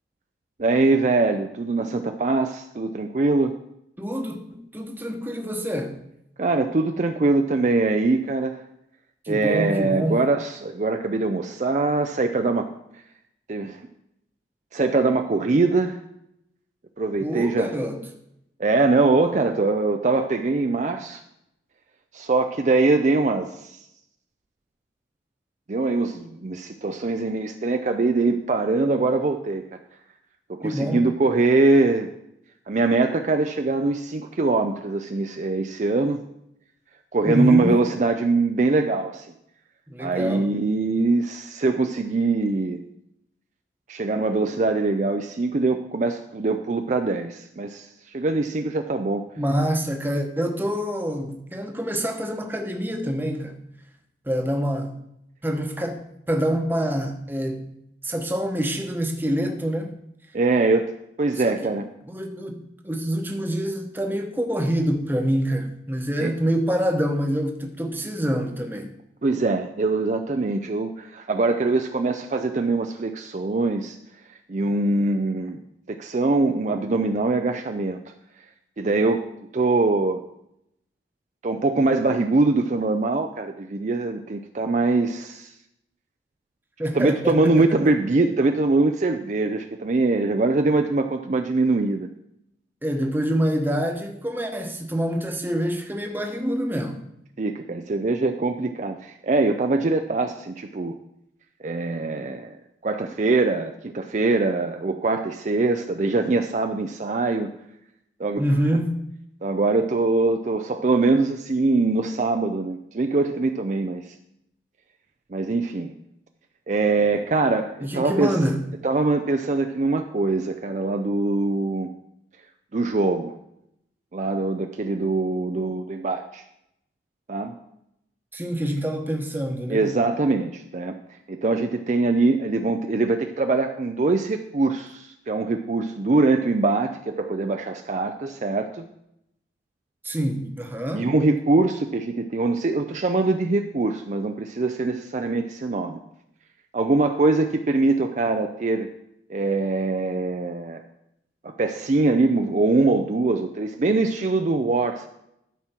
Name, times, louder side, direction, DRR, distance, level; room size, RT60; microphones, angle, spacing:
voice 1, 0.6-3.5 6.4-8.6 9.3-12.7 13.5-13.8 14.7-16.0 17.0-17.7 18.6-21.2 22.1-23.8 25.7-29.6 30.5-32.1 32.7-36.2 37.1-39.3 40.0-42.8 43.9-47.9 48.1-49.2 60.3-60.9 61.2-61.8 66.2-66.3 69.2-74.0 74.5-75.6 75.9-78.0 78.8-79.3 79.5-80.2 81.4-85.5 86.9-92.1 97.4-100.9 101.6-102.5 102.8-107.5 108.2-108.4 109.4-114.0 115.3-115.9 116.7-118.4 118.8-121.9 122.7-123.3 124.1-126.4 127.3-127.5 129.7-130.9 131.3-138.8 140.9-146.0 146.7-148.9 149.3-150.8 151.4-155.1, right 3 dB, 40° right, 6 dB, 0.4 m, -23 dB
voice 2, 4.0-6.0 9.2-10.2 17.2-18.0 30.6-31.0 37.2-37.8 39.9-40.5 49.4-53.6 54.3-55.0 55.4-57.6 58.0-59.9 61.4-68.9 86.8-87.8 92.8-97.0 108.4-108.9 117.8-118.6 128.3-129.8 140.0-141.1, equal, 10° right, 3 dB, 1.0 m, -26 dB
12.5 x 6.0 x 4.4 m, 0.80 s
head